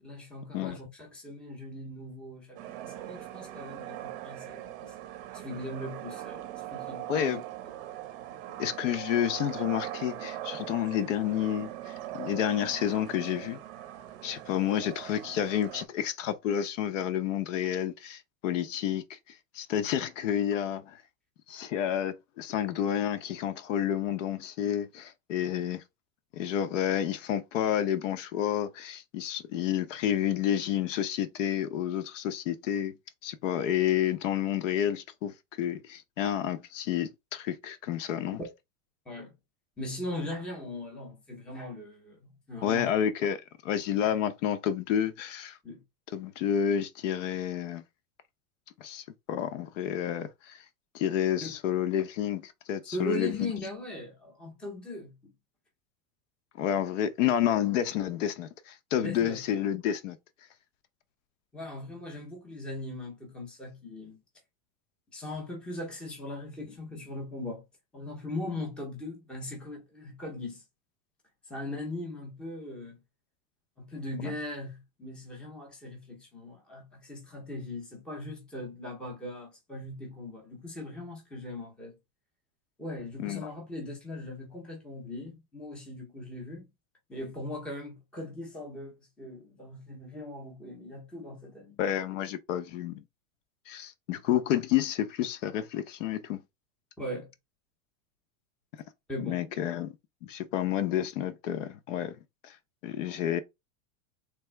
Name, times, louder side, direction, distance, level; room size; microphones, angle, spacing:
voice 1, 0.0-4.9 5.3-7.4 8.3-8.4 38.4-38.5 39.1-39.3 39.8-42.9 45.6-45.8 51.4-51.6 52.9-55.3 59.0-59.4 61.5-64.2 65.1-67.6 67.9-70.6 71.5-73.0 73.8-82.0 82.8-86.6 87.1-91.8 97.0-97.3 99.1-99.5, left 1 dB, ahead, 0.6 m, -39 dB
sound 1, 2.5-15.8, right 13 dB, 40° right, 0.6 m, -41 dB
voice 2, 7.1-7.4 8.6-13.6 14.2-19.2 19.5-21.0 21.5-25.8 26.3-32.9 33.2-38.4 42.6-45.6 46.1-47.8 48.8-50.6 50.9-53.5 56.5-60.2 74.2-74.3 83.2-83.5 91.8-93.0 93.7-96.4 99.2-99.9 100.2-102.2 102.4-102.6 102.8-103.4, left 10 dB, 60° left, 0.7 m, -30 dB
3.4 x 2.9 x 4.3 m
supercardioid pair, 175°, 42 cm